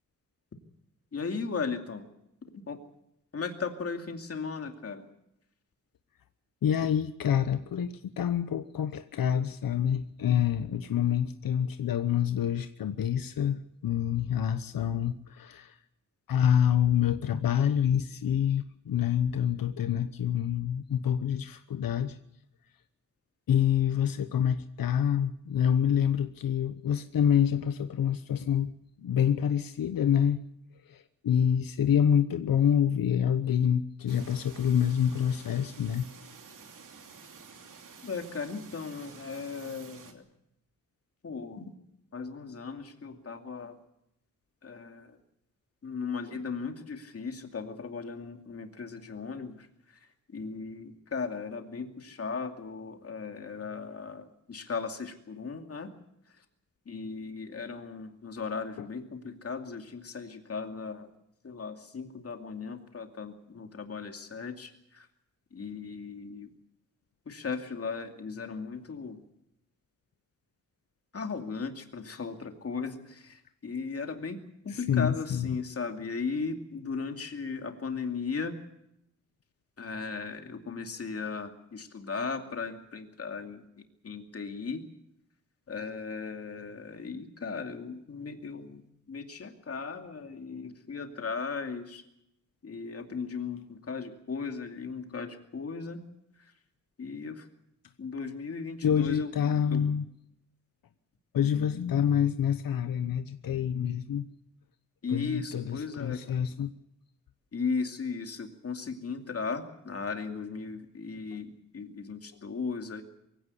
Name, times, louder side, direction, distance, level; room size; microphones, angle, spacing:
voice 1, 1.1-2.1 2.5-2.8 3.3-5.1 38.0-40.3 41.2-41.7 42.1-43.8 44.6-45.2 45.8-55.9 56.3-56.4 56.9-61.1 61.4-65.1 65.5-66.5 67.3-69.2 71.1-78.6 79.8-84.8 85.7-92.0 92.6-96.0 96.3-96.5 97.0-97.5 98.0-99.3 99.7-99.8 105.0-106.3 107.5-113.0, left 5 dB, 45° left, 2.5 m, -37 dB
voice 2, 6.6-15.8 16.3-22.2 23.5-28.7 29.0-30.4 30.9-36.1 74.7-75.6 98.8-100.0 101.3-104.3 105.1-106.7, left 9 dB, 85° left, 1.0 m, -27 dB
sound 1, 34.1-40.1, right 5 dB, 65° right, 2.9 m, -50 dB
23.0 x 16.5 x 8.3 m
wide cardioid pair, 150°, 34 cm